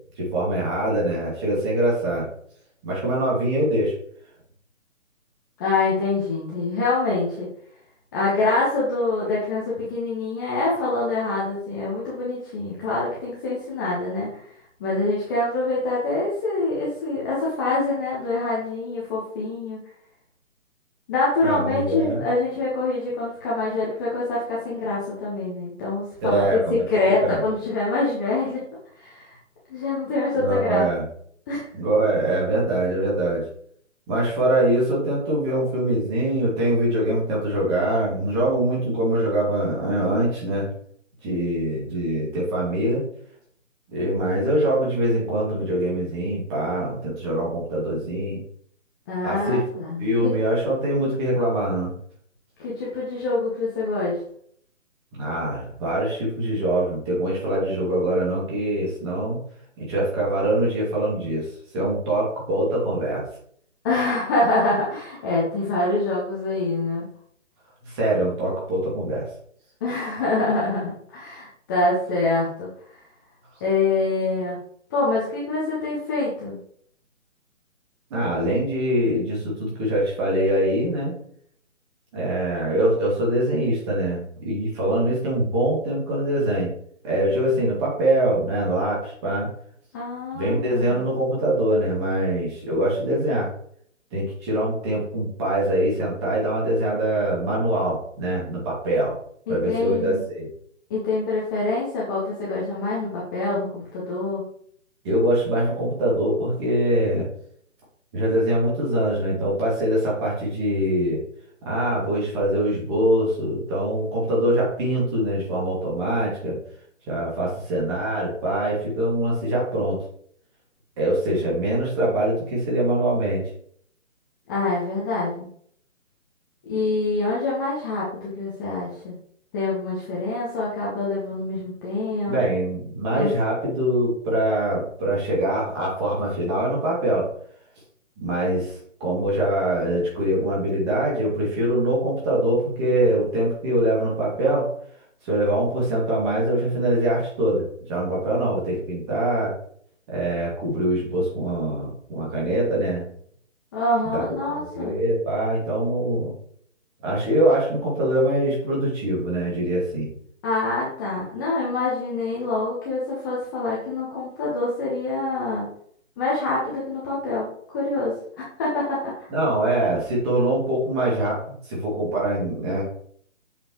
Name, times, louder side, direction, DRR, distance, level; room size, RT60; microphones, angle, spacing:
voice 1, 0.2-2.3 2.8-3.9 21.4-22.2 26.2-26.8 27.2-27.4 30.4-31.0 31.7-33.4 34.1-40.7 41.2-43.0 43.9-48.4 49.2-49.6 50.0-51.9 55.1-59.4 59.8-61.5 61.7-63.2 67.8-69.3 78.1-81.1 82.1-86.7 87.0-89.5 90.3-93.5 94.1-99.1 99.5-100.5 105.0-107.3 108.1-111.2 111.6-116.6 117.1-120.0 121.0-123.4 132.3-137.2 138.2-144.7 145.2-149.5 150.1-153.0 154.0-154.2 154.7-156.3 157.0-160.1 169.3-171.4 171.7-172.8, right 1 dB, 20° right, -4 dB, 2.3 m, -23 dB
voice 2, 5.6-7.5 8.1-14.4 14.8-19.8 21.1-28.6 29.0-29.4 29.7-30.9 31.5-31.7 49.1-50.3 52.6-54.2 63.8-67.0 69.8-72.7 73.6-74.6 74.9-76.6 89.9-91.0 99.5-100.2 100.9-104.4 124.5-125.5 126.6-129.2 129.5-132.4 133.1-133.3 153.7-155.0 160.4-165.7 166.2-169.1, left 3 dB, 15° left, -7 dB, 1.1 m, -25 dB
7.6 x 5.1 x 3.0 m, 0.63 s
figure-of-eight pair, 140°, 39 cm